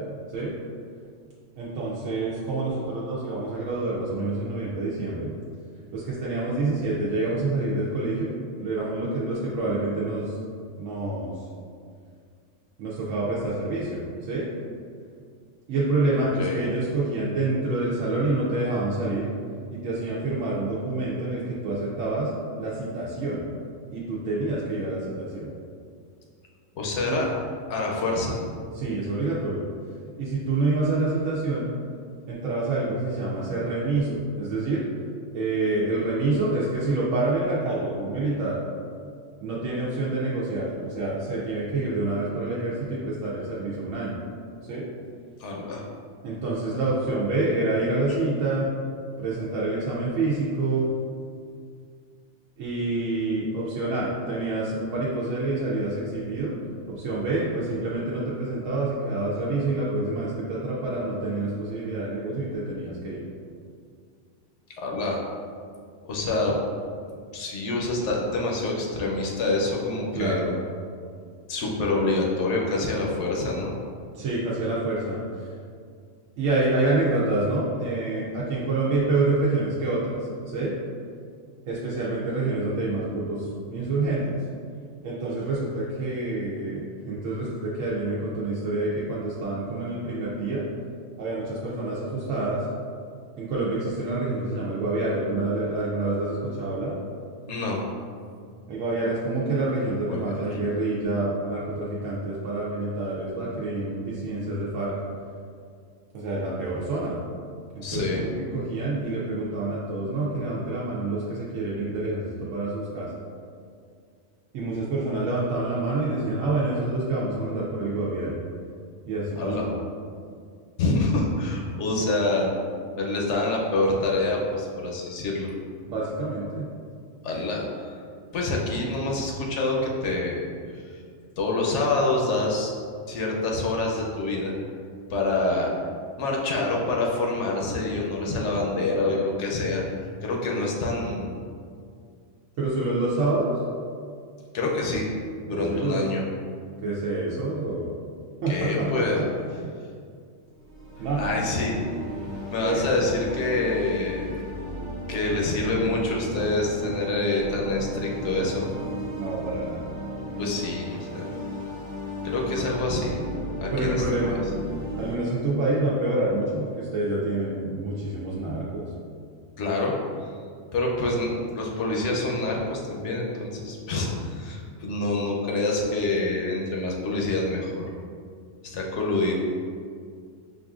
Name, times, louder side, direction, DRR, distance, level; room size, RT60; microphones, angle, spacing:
voice 1, 1.6-5.3 5.9-10.4 10.8-11.4 12.8-14.5 15.7-19.3 19.7-22.3 22.6-23.5 23.9-25.5 27.1-27.2 28.7-29.7 30.2-31.7 32.3-34.8 35.3-38.6 39.4-44.2 44.7-44.9 46.2-48.7 49.2-50.9 52.6-56.5 56.9-63.2 66.3-66.6 70.1-70.5 74.1-75.5 76.4-80.2 80.5-80.7 81.6-84.4 85.0-90.6 91.2-92.7 93.4-96.9 98.7-104.9 106.1-107.2 107.7-113.1 114.5-118.4 119.1-119.8 125.9-126.7 142.6-143.6 145.5-146.1 146.8-147.9 148.4-149.0 149.4-149.7 151.0-151.2 152.6-152.8 159.2-159.9 163.7-164.4 165.0-168.9, right 2 dB, 80° right, -6 dB, 1.0 m, -27 dB
voice 2, 26.7-27.3 27.7-28.4 45.4-45.9 64.8-65.2 66.1-66.5 67.3-70.4 71.5-73.7 97.5-97.8 100.1-100.2 100.5-100.6 107.8-108.2 119.4-119.7 120.8-122.5 123.0-125.5 127.2-128.0 128.3-130.4 130.7-130.9 131.4-132.7 133.1-134.5 135.1-135.7 136.2-141.4 144.5-145.1 145.5-146.2 148.5-149.2 151.2-151.7 152.5-154.4 155.1-158.7 160.4-161.2 162.2-163.2 163.6-164.4 169.6-169.9 170.7-177.9 178.6-179.3, left 2 dB, 70° left, -1 dB, 0.9 m, -26 dB
sound 1, 150.6-165.2, equal, 35° right, 0.9 m, -35 dB
5.4 x 2.5 x 2.3 m, 2.2 s
omnidirectional pair, 1.3 m